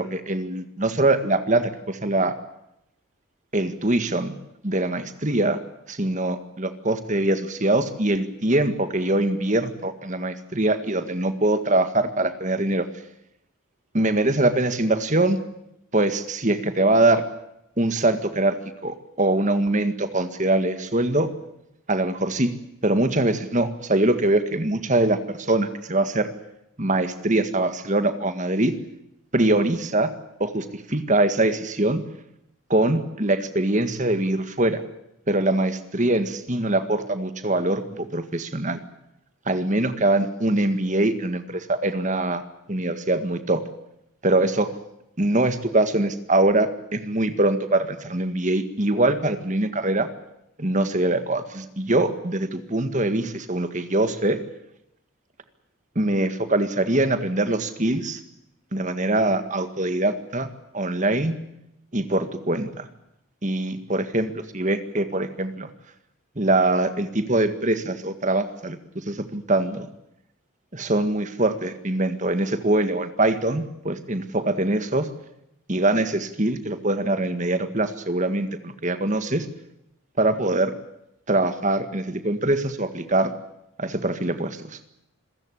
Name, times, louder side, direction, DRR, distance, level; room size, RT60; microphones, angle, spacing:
voice 1, 0.0-2.4 3.5-4.3 4.6-5.6 5.9-12.9 13.9-15.4 15.9-17.2 17.8-18.6 18.8-21.3 21.9-22.5 22.8-26.3 26.8-28.7 29.3-30.1 30.4-32.0 32.7-34.8 35.3-38.8 39.5-42.4 42.7-43.6 44.2-44.7 45.2-50.1 50.6-54.4 56.0-58.2 58.7-60.5 60.7-61.4 61.9-62.9 63.4-65.7 66.4-69.9 70.7-75.1 75.7-79.5 80.2-80.7 81.3-83.3 83.8-84.8, right 2 dB, 35° right, 10 dB, 1.9 m, -23 dB
27.0 x 15.5 x 9.9 m, 0.83 s
head